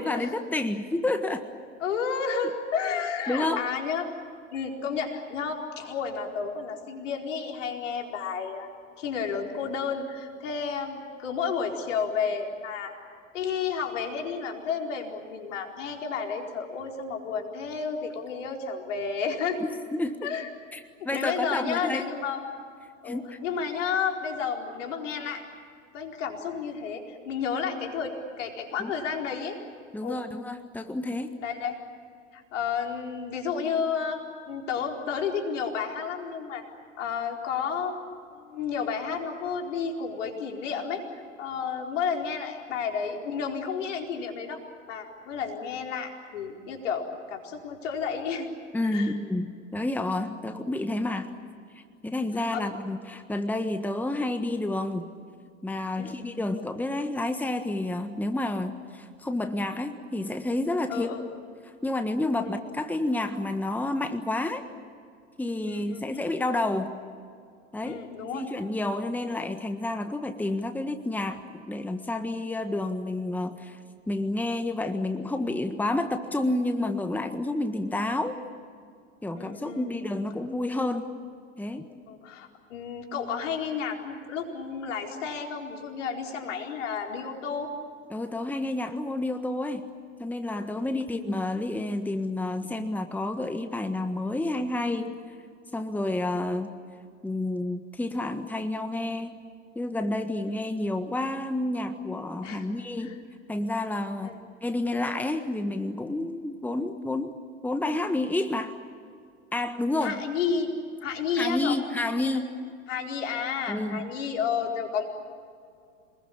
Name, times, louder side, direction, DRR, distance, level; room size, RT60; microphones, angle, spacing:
voice 1, 0.0-1.5 3.3-3.6 19.9-20.3 20.7-20.8 21.0-22.0 23.0-23.4 28.8-28.9 29.9-31.3 48.7-51.3 52.0-55.1 55.6-61.1 61.8-64.6 65.4-67.0 67.7-68.0 68.3-73.8 74.1-78.4 79.2-81.1 81.6-81.9 88.1-89.8 90.2-95.2 95.7-96.7 97.2-99.4 99.7-103.2 103.5-104.3 104.6-107.4 107.6-108.8 109.5-110.2 111.4-112.5 113.7-114.1, left 2 dB, 5° left, 7 dB, 1.5 m, -29 dB
voice 2, 1.8-4.1 4.5-8.7 9.0-12.9 13.3-19.6 20.2-20.5 21.0-22.4 23.0-25.4 25.9-29.6 30.0-30.2 31.4-31.8 32.3-36.6 37.0-37.9 38.3-41.0 41.4-44.6 44.9-48.5 48.8-49.1 52.5-52.7 56.0-56.1 60.9-61.2 62.4-62.6 65.7-66.0 67.8-68.4 79.3-80.0 82.1-87.7 90.8-91.0 96.1-96.2 102.4-102.7 103.0-103.2 104.2-104.4 110.0-110.7 111.0-111.8 112.2-112.4 112.9-115.0, left 6 dB, 70° left, 2 dB, 4.5 m, -31 dB
27.5 x 21.0 x 8.7 m, 2.3 s
hypercardioid pair, 95°, 38 cm